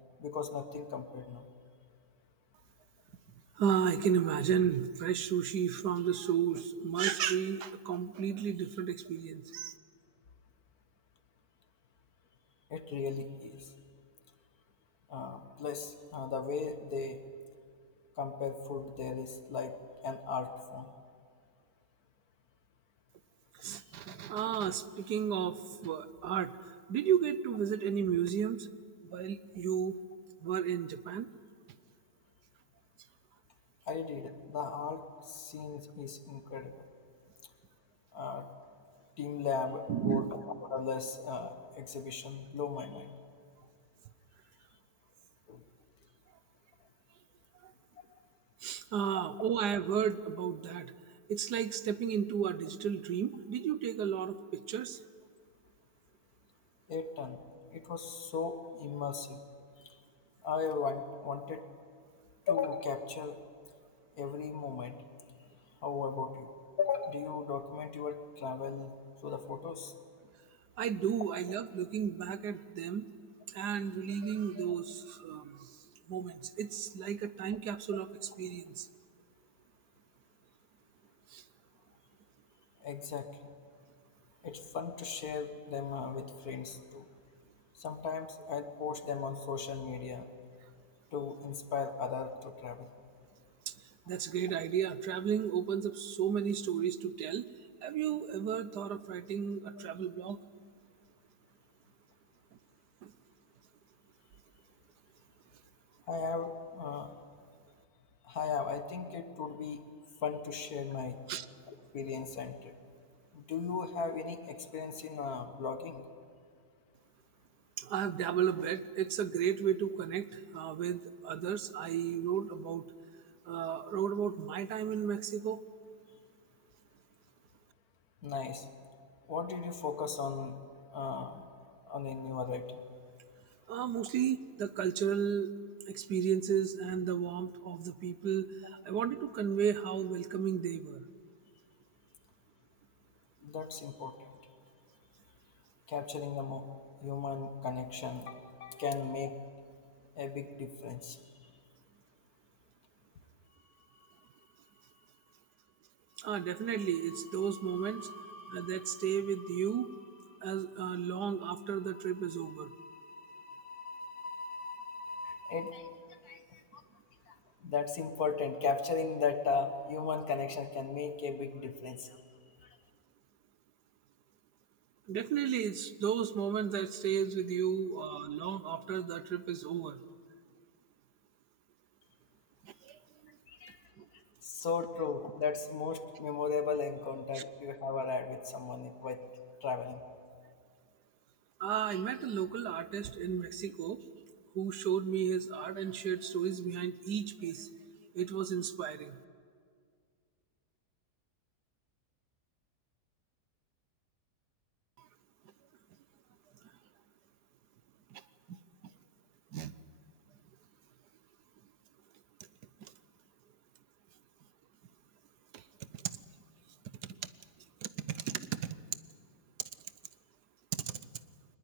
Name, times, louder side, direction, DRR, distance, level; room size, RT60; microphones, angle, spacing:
voice 1, 0.0-1.5 12.7-13.7 15.1-17.2 18.2-19.8 20.0-20.9 24.1-24.2 33.9-36.9 38.1-38.5 39.2-43.2 45.5-45.6 49.1-49.3 56.9-57.4 57.7-59.4 59.8-60.0 60.4-61.6 62.5-63.4 64.2-65.0 65.8-66.5 66.8-68.9 69.2-69.9 71.5-71.6 74.2-74.7 82.8-83.5 84.4-87.1 87.8-90.3 91.1-92.9 94.1-94.2 99.8-99.9 106.1-107.1 108.2-109.8 110.2-111.2 111.7-112.7 113.3-116.0 128.2-128.7 129.3-130.6 130.9-131.5 131.9-132.8 143.4-144.3 145.9-146.7 147.0-149.4 150.2-151.2 165.2-165.9 166.2-166.8 167.3-172.2 172.6-172.7 183.5-183.8 184.4-189.2 189.6-190.0, left 5 dB, 65° left, 9 dB, 1.9 m, -37 dB
voice 2, 3.6-9.7 23.6-28.7 29.0-30.0 30.4-31.3 39.9-40.3 47.6-47.7 48.6-50.9 51.3-55.0 70.8-73.1 73.5-75.8 76.1-78.9 81.3-81.4 93.7-93.8 94.1-97.5 97.8-100.4 103.0-103.1 111.3-111.4 117.8-122.9 123.4-125.6 133.7-135.5 135.9-141.1 156.2-158.1 158.5-159.9 160.4-162.7 175.1-180.0 182.6-183.0 184.0-184.1 187.3-187.4 191.6-194.0 194.5-197.7 198.1-199.2 205.0-205.1 208.1-208.2 208.5-208.6 209.5-209.7 212.8-212.9 215.5-215.6 215.9-216.2 217.0-217.2 217.8-218.8 220.7-221.0, right 8 dB, 80° right, 15 dB, 1.4 m, -33 dB
sound 1, 153.7-154.4 154.7-155.0 156.2-165.7, left 2 dB, 45° left, 1.9 m, -47 dB
23.0 x 20.0 x 9.3 m, 2.1 s
omnidirectional pair, 1.7 m